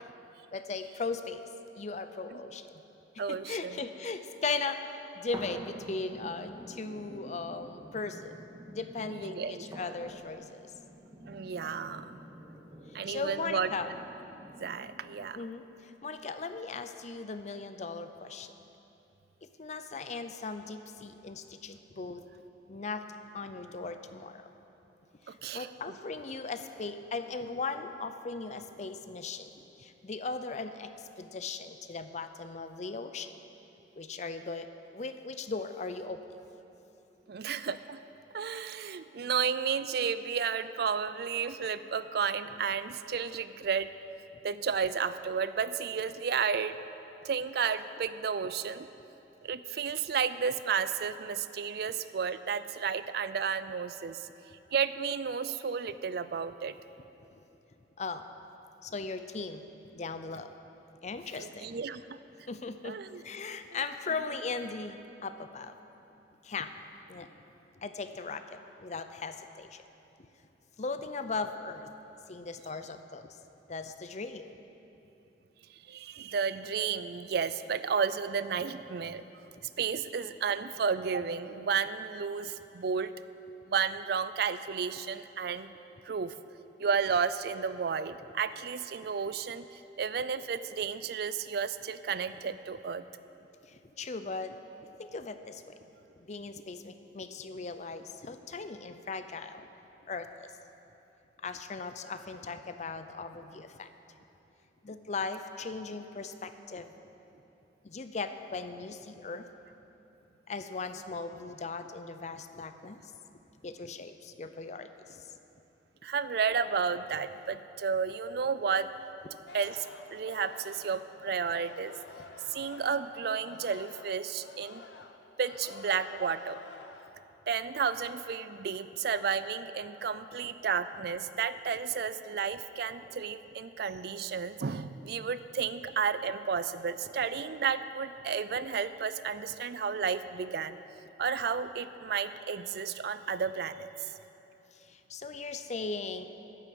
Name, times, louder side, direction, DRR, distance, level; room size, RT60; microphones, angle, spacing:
voice 1, 0.5-1.4 1.8-2.8 3.3-8.4 8.7-10.7 12.9-14.0 15.3-18.5 19.4-22.2 22.7-23.0 23.3-24.4 25.2-29.5 29.8-33.3 34.0-34.7 34.9-36.2 58.0-58.3 58.8-59.6 59.9-60.5 61.0-61.8 62.5-65.8 66.4-66.7 67.1-67.3 67.8-69.8 70.8-71.9 72.3-73.4 73.7-74.5 93.6-94.6 95.0-95.8 96.2-99.7 100.1-100.5 101.4-103.9 104.8-106.9 107.8-109.4 110.5-113.0 113.6-115.3 144.7-146.3, left 4 dB, 40° left, 9 dB, 0.6 m, -38 dB
voice 2, 3.2-3.8 9.1-9.7 11.2-12.2 12.9-13.7 14.6-15.4 25.3-25.7 37.3-38.0 38.3-43.9 44.4-46.8 47.2-48.9 49.4-54.3 54.7-56.8 61.4-62.2 62.8-63.2 75.7-79.2 79.8-83.1 83.7-85.7 86.0-86.3 86.8-93.0 116.0-118.9 119.5-122.0 122.5-124.8 125.4-126.6 127.5-140.8 141.2-144.1, right 6 dB, 60° right, 14 dB, 0.4 m, -32 dB
Croquet Ball, 5.3-15.3 15.9-16.0, equal, 25° right, 1.8 m, -48 dB
Singing, 119.5-124.2 124.4-127.2 127.6-128.0, left 3 dB, 85° left, 0.8 m, -50 dB
11.0 x 10.0 x 7.7 m, 3.0 s
head